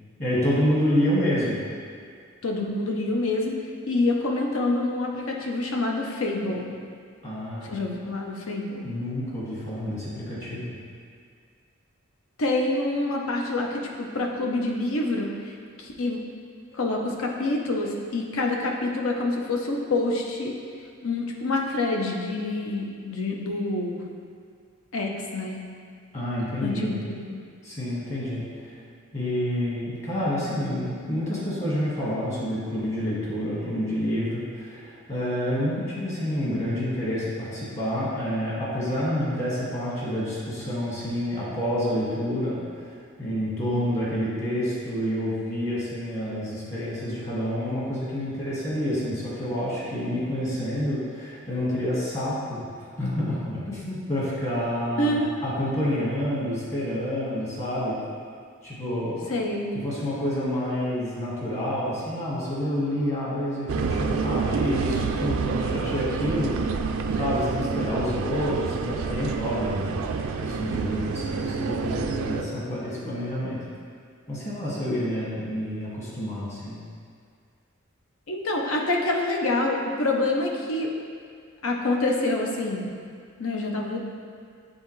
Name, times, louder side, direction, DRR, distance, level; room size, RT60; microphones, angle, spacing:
voice 1, 0.2-1.6 7.2-7.7 8.8-10.8 26.1-26.9 27.6-28.7 29.1-52.6 53.0-58.0 58.6-59.3 59.8-66.5 67.1-70.0 70.4-73.6 74.3-76.8, equal, 35° left, -7 dB, 1.6 m, -28 dB
voice 2, 2.4-3.6 3.9-6.7 7.6-8.9 12.4-16.2 16.7-20.5 21.0-24.0 24.9-25.6 26.6-27.4 55.0-55.3 59.3-59.7 78.3-80.9 81.6-82.9 83.4-84.1, left 2 dB, 85° left, 1 dB, 0.8 m, -27 dB
sound 1, 63.7-72.4, right 5 dB, 80° right, 0.4 m, -28 dB
8.8 x 3.7 x 3.2 m, 2.2 s
head